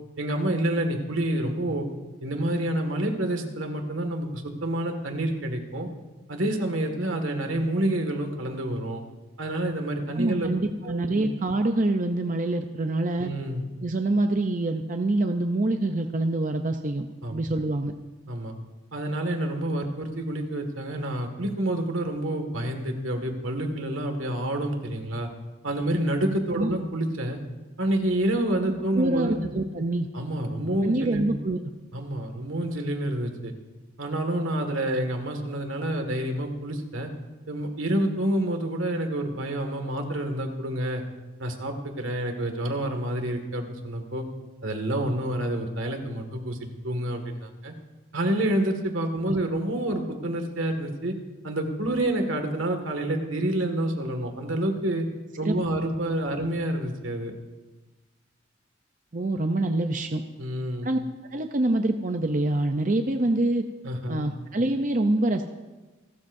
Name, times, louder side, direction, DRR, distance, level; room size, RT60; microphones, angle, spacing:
voice 1, 0.2-1.9 2.2-5.9 6.3-9.0 9.4-10.5 10.9-11.3 13.2-13.7 17.2-17.4 18.3-18.5 18.9-25.3 25.6-27.4 27.8-29.5 30.1-31.3 31.9-33.5 34.0-37.1 37.5-41.0 41.4-44.2 44.6-46.6 46.8-47.7 48.1-51.1 51.4-55.0 55.4-57.3 60.4-60.9 63.8-64.2, right 1 dB, 85° right, 5 dB, 2.0 m, -28 dB
voice 2, 10.2-13.3 13.8-17.9 26.6-26.7 29.0-30.1 30.8-31.6 49.3-49.4 55.4-55.8 59.1-60.2 60.8-61.0 61.3-63.6 64.1-65.4, right 2 dB, 40° right, 5 dB, 0.6 m, -25 dB
29.5 x 13.0 x 2.7 m, 1.2 s
head